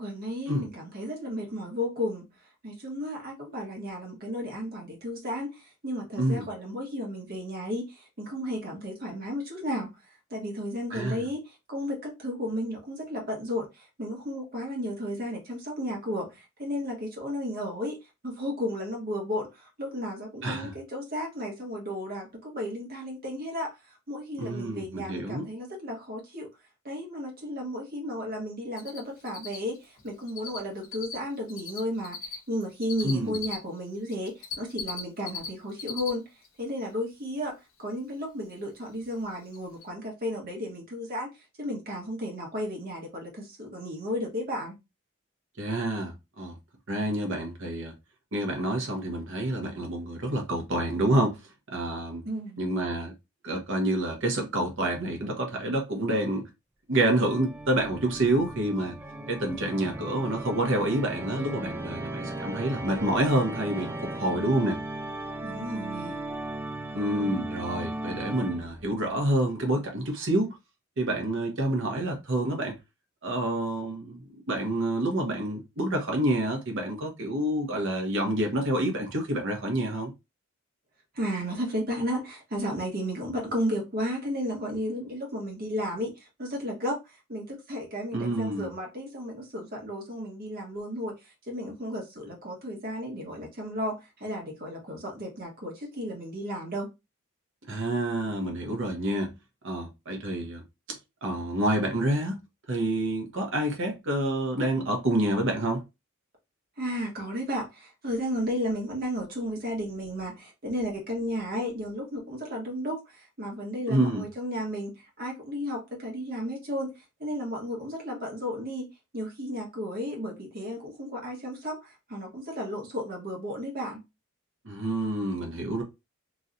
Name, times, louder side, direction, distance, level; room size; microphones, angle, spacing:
voice 1, 0.0-2.3 2.6-9.9 10.3-18.0 18.2-26.5 26.8-36.3 36.6-44.8 52.2-52.7 65.4-66.2 81.1-87.0 87.3-96.9 106.8-124.0, equal, 45° right, 1.4 m, -34 dB
voice 2, 10.9-11.3 20.4-20.7 24.4-25.5 33.0-33.4 45.6-46.6 46.9-47.9 48.3-51.4 51.7-52.2 52.6-53.1 53.4-56.5 56.9-59.0 59.3-63.9 64.2-64.8 66.9-70.5 71.0-72.8 73.2-74.2 74.5-80.1 88.1-88.7 97.7-99.3 99.6-100.6 100.9-102.4 102.7-105.8 113.9-114.2 124.6-125.8, right 1 dB, 65° right, 1.1 m, -28 dB
Cricket, 28.8-29.0 29.3-30.6 30.8-33.6 34.1-35.5 35.7-36.1 36.4-36.5 39.0-39.1 39.5-39.6 39.8-39.9, left 6 dB, 70° left, 0.9 m, -36 dB
Organ, 57.1-68.9, right 1 dB, 10° right, 0.4 m, -37 dB
3.1 x 2.7 x 2.5 m
head